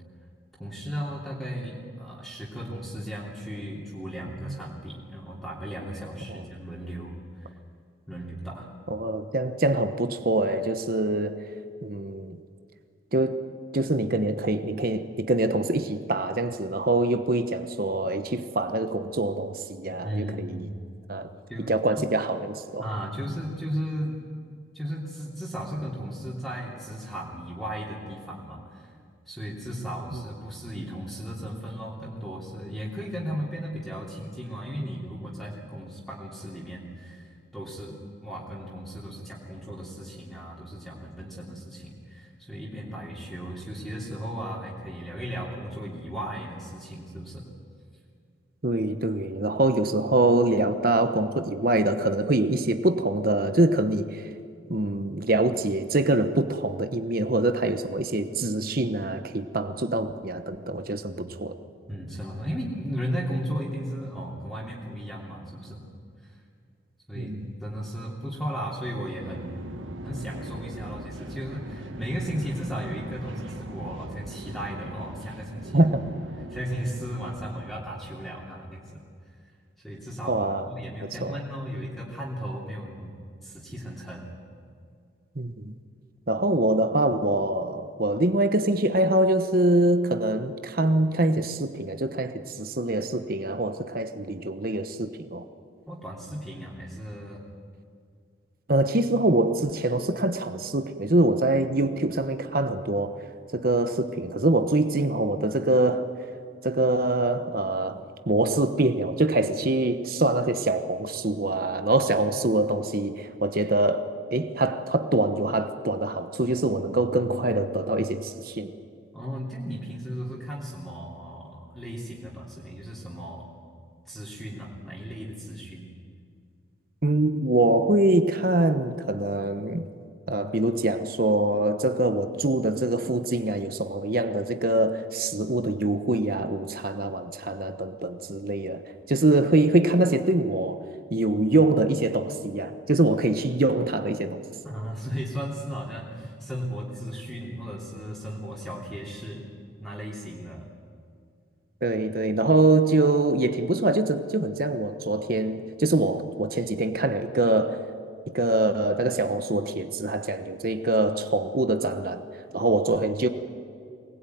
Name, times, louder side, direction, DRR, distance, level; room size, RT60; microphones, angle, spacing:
voice 1, 0.6-7.6 8.1-8.7 20.0-20.6 21.5-21.7 22.8-24.2 24.7-28.9 29.3-47.5 60.7-61.3 61.9-65.8 67.1-75.9 76.5-79.0 79.8-83.1 83.4-84.3 95.9-97.5 119.1-123.5 124.1-125.9 144.6-149.4 149.8-150.6, equal, ahead, -5 dB, 3.0 m, -35 dB
voice 2, 8.9-11.3 11.8-12.4 13.1-13.4 13.7-20.6 21.1-21.3 21.7-22.8 30.1-30.2 48.6-54.2 54.7-61.5 67.2-67.5 75.7-76.0 80.3-80.7 81.2-81.4 85.4-85.7 86.3-95.4 98.7-103.2 103.5-106.1 106.6-114.1 114.3-118.7 127.0-129.9 130.3-138.8 139.1-140.8 141.1-144.4 151.8-157.8 158.3-162.2 162.5-163.3, right 2 dB, 50° right, 9 dB, 1.1 m, -24 dB
sound 1, 69.1-78.1, right 1 dB, 85° right, 1.8 m, -40 dB
24.0 x 20.0 x 9.4 m, 2.2 s
head